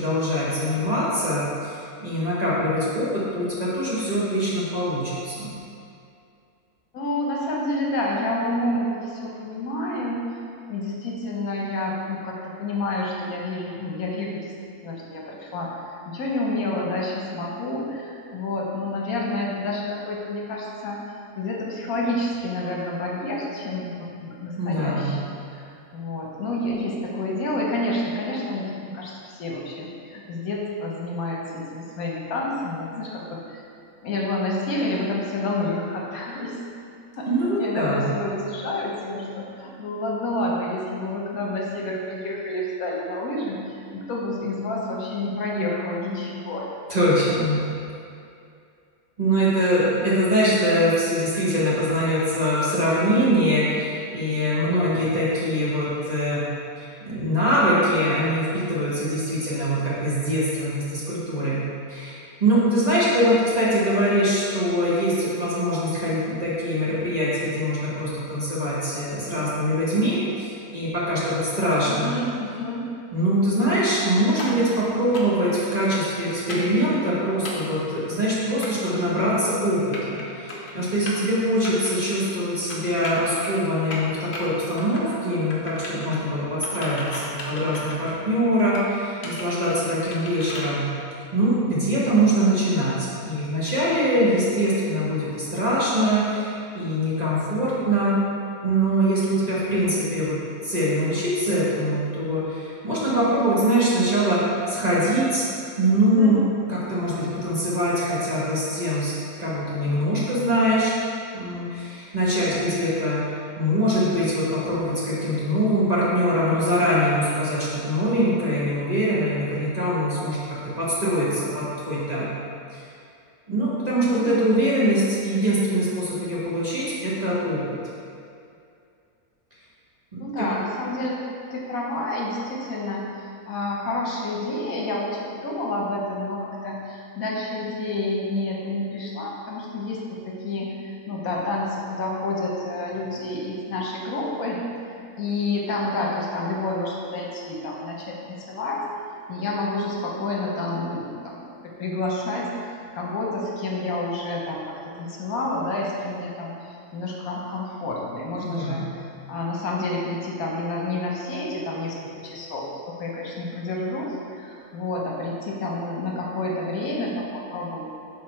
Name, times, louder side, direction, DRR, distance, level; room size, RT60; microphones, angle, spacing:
voice 1, 0.0-5.5 24.6-25.2 37.3-38.1 46.9-47.6 49.2-56.4 56.8-61.6 61.9-72.1 73.1-90.8 91.3-98.1 98.6-100.4 100.6-105.4 105.8-106.4 106.7-109.1 109.4-110.9 111.3-113.2 113.6-122.3 122.7-122.9 123.5-127.8 130.1-130.5 158.3-158.9, equal, 30° right, -9 dB, 1.2 m, -23 dB
voice 2, 6.9-10.3 10.7-14.5 14.8-21.0 21.4-25.2 25.5-33.6 34.0-36.6 37.2-46.7 71.8-72.9 106.1-106.4 124.0-124.3 130.2-144.6 145.2-148.8 149.3-158.8 159.3-167.9, left 2 dB, 75° left, -2 dB, 1.3 m, -29 dB
sound 1, 74.4-74.6 75.1-75.4 75.9-76.2 76.5-76.7 77.4-77.7 78.6-78.9 79.7-80.2 80.5-80.7 81.1-81.3 81.6-81.9 82.7-83.6 83.9-84.4 84.8-85.2 85.5-86.2 86.6-88.2 88.6-88.9 89.2-90.7, left 2 dB, 50° left, 1.0 m, -35 dB
6.2 x 3.8 x 4.4 m, 2.5 s
omnidirectional pair, 1.6 m